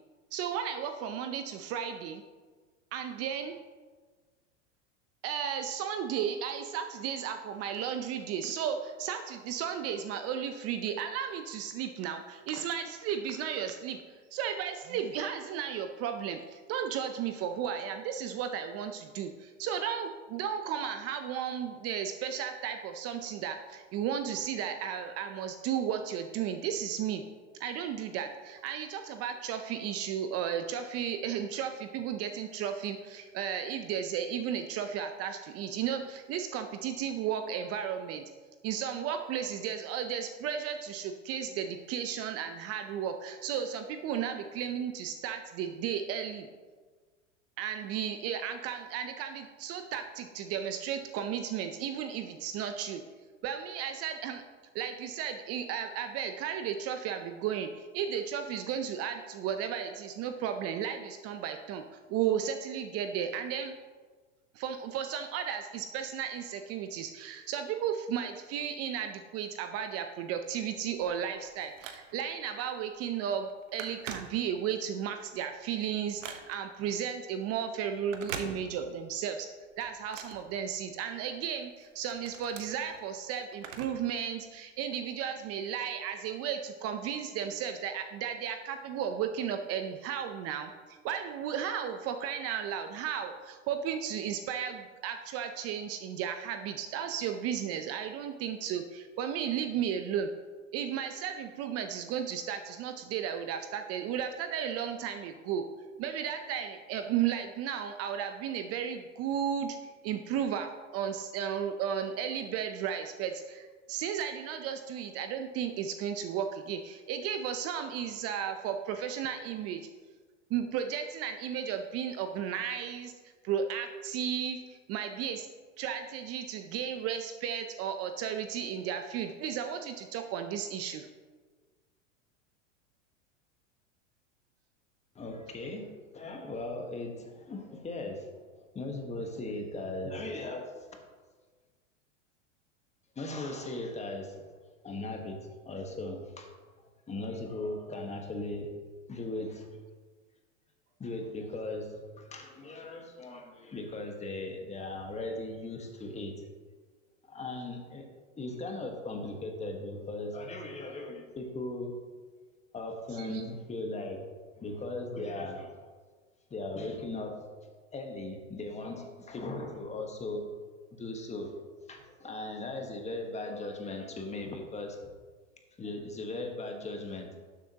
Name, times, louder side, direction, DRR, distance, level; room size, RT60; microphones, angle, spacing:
voice 1, 0.3-2.2 2.9-3.6 5.2-14.0 14.3-27.2 27.6-38.2 38.6-46.5 47.6-53.0 53.4-54.4 54.7-61.8 62.1-63.7 64.5-79.5 79.8-100.3 100.7-105.6 106.0-119.9 120.5-123.1 123.4-125.5 125.8-131.1 163.2-163.4, right 8 dB, 40° right, 7 dB, 0.6 m, -34 dB
Telephone, 71.0-72.4 72.9-73.1 73.4-74.9 75.3-76.8 78.0-79.1 79.4-81.2 81.6-84.1 84.4-84.5 85.4-85.5, right 6 dB, 85° right, 1.1 m, -44 dB
voice 2, 135.1-138.3 138.5-140.7 143.1-144.5 144.8-145.4 145.6-146.5 147.1-148.7 149.1-149.7 151.0-156.3 157.3-158.1 158.3-161.9 162.7-164.2 164.6-165.9 166.5-167.4 167.9-170.4 170.9-171.5 171.9-175.1 175.8-177.3, left 2 dB, 20° left, 3 dB, 1.4 m, -38 dB
12.0 x 7.4 x 2.9 m, 1.4 s
hypercardioid pair, 110°, 38 cm